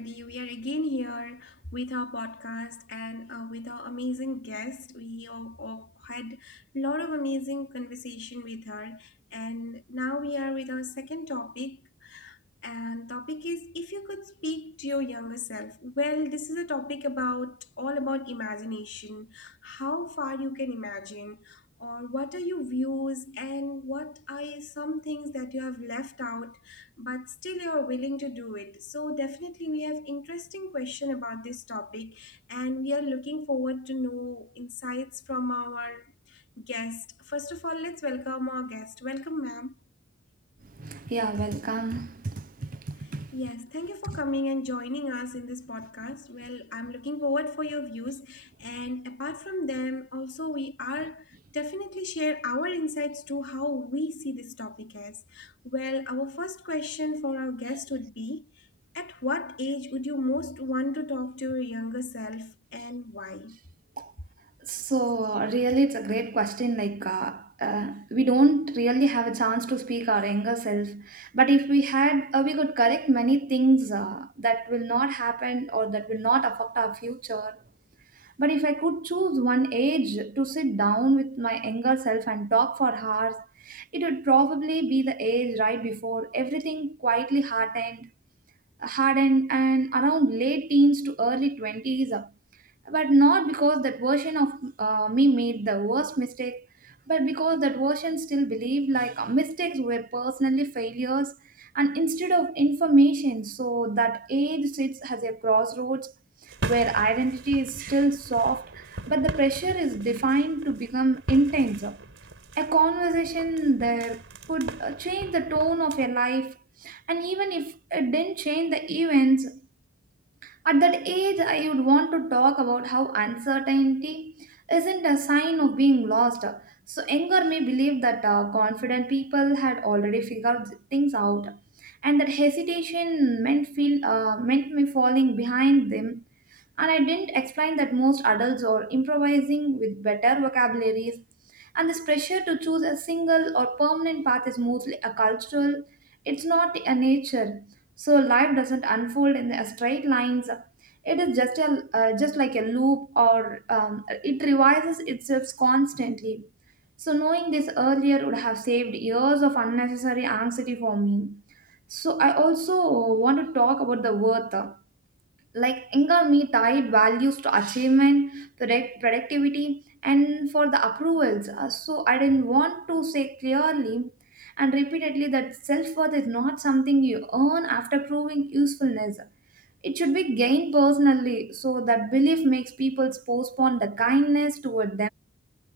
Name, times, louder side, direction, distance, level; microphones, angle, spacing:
voice 1, 0.0-11.8 12.0-36.1 36.3-39.7 43.3-51.2 51.5-58.4 58.9-63.6, left 2 dB, 65° left, 4.2 m, -33 dB
voice 2, 40.8-43.3 44.0-44.2 64.0-64.1 64.7-77.6 78.4-88.1 88.8-92.3 92.9-96.7 97.1-101.3 101.7-106.1 106.7-112.0 112.6-114.2 114.5-116.5 116.8-119.6 120.6-126.6 126.9-136.2 136.8-141.2 141.7-145.8 146.3-147.7 148.0-150.6 151.0-156.5 157.0-161.4 161.9-164.8 165.5-174.1 174.4-179.3 179.8-185.1, right 3 dB, 45° right, 0.7 m, -24 dB
sound 1, 106.5-116.1, right 2 dB, 90° right, 3.9 m, -39 dB
head